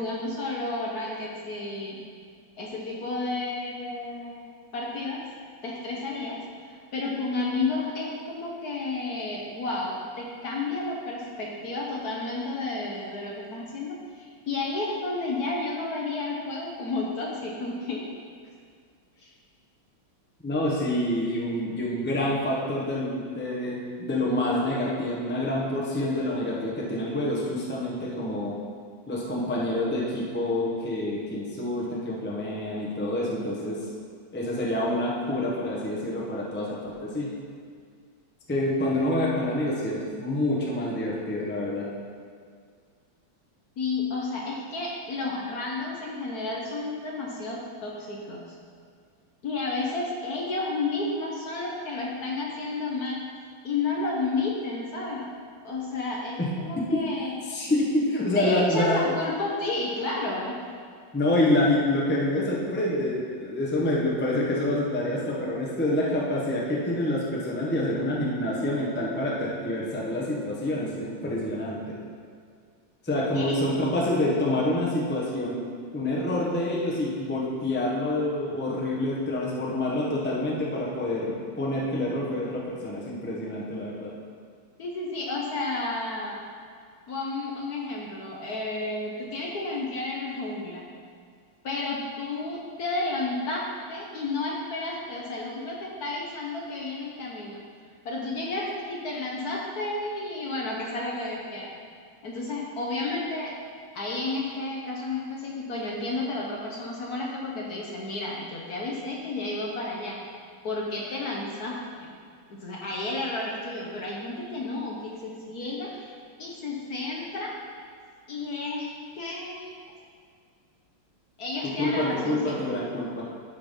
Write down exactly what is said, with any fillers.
jugando solo, rackets y ese tipo de partidas, te estresarías, pero con amigos es como que, wow, te cambia la perspectiva totalmente de, de lo que estás haciendo. Y ahí es donde ya yo no vería el juego como tóxico. No, sí, y un, y un gran factor del- de, de lo más negativo, una gran porción de lo negativo que tiene el juego es justamente como los compañeros de equipo que, que insultan, que bromean y todo eso. Entonces, esa sería una cura, por así decirlo, para toda esa parte. Sí, es que cuando uno juega con amigos, sí, es mucho más divertido, la verdad. Sí, o sea, es que los randoms en general son demasiado tóxicos. Y a veces ellos mismos son los que lo están haciendo mal y no lo admiten, ¿sabes? O sea, es como que Sí, o sea, te la, echan la la- culpa a ti, claro. no, y, la, y lo que a mí me sorprende, eso me, me parece que eso daría hasta para un estudio, es la capacidad que tienen las personas de hacer una gimnasia mental para tergiversar las situaciones, es impresionante. O sea, como son ¿Qué? capaces de tomar una situación, un error de ellos y voltearlo horrible, transformarlo totalmente para poder poner que el error fue de otra persona, es impresionante, la verdad. Sí, sí, sí, o sea, pon un ejemplo. Eh, tú tienes que entrar en la jungla, pero tú te adelantaste y no esperaste, o sea, el jungla te está avisando que viene en camino, pero tú llegaste y te lanzaste y bueno, que salga lo que quiera. Entonces, obviamente, ahí en este caso en específico, yo entiendo que la otra persona se molesta porque te dice, mira, yo te avisé que ya iba para allá, ¿por qué te lanzaste? Entonces, ahí el error es tuyo, pero hay gente que no, que se ciega y se centra y es que ellos Tu tienen culpa, la tu razón culpa, tu gran siempre. culpa.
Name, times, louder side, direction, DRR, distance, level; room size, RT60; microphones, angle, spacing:
voice 1, 0.0-2.0 2.6-5.2 5.6-6.4 6.7-18.1 19.2-19.3 43.8-48.4 49.4-53.2 53.6-55.3 55.6-57.3 58.3-60.6 73.3-73.5 84.8-86.4 87.1-90.8 91.6-97.6 98.0-101.7 102.2-103.5 103.9-110.2 110.6-112.1 112.5-117.6 118.3-119.7 121.4-122.6, left 3 dB, 55° left, -2 dB, 1.3 m, -31 dB
voice 2, 20.4-28.6 29.1-33.9 34.3-37.3 38.5-41.9 56.4-56.5 57.2-59.1 61.1-72.0 73.0-75.6 75.9-84.1 121.8-123.3, left 1 dB, 10° left, -4 dB, 0.8 m, -27 dB
11.5 x 3.9 x 5.3 m, 2.1 s
omnidirectional pair, 2.2 m